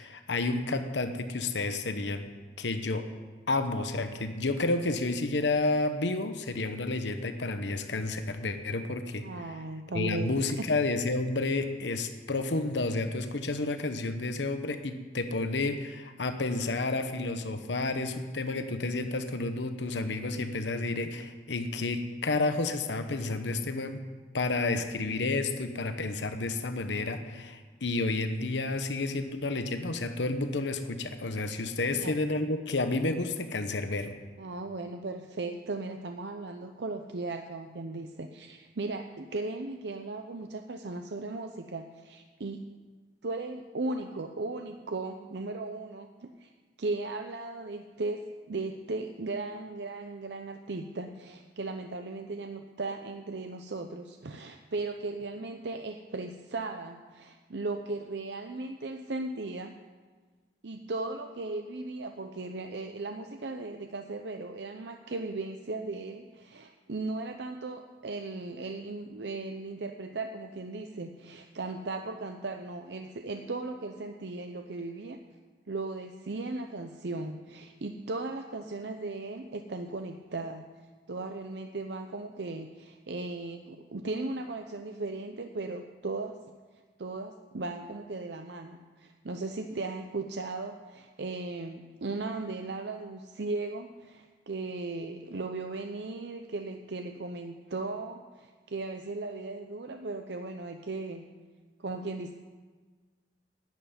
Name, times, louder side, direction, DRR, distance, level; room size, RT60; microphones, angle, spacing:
voice 1, 0.0-2.3 2.6-3.0 3.5-9.2 9.9-24.0 24.3-34.1, left 2 dB, 80° left, 8 dB, 1.0 m, -30 dB
voice 2, 9.2-10.7 31.9-32.1 34.4-42.6 43.2-46.5 46.8-48.2 48.5-59.8 60.6-75.2 75.7-80.7 81.1-86.4 87.0-101.3 101.8-102.3, right 3 dB, 70° right, 5 dB, 0.7 m, -37 dB
10.5 x 8.0 x 9.4 m, 1.4 s
head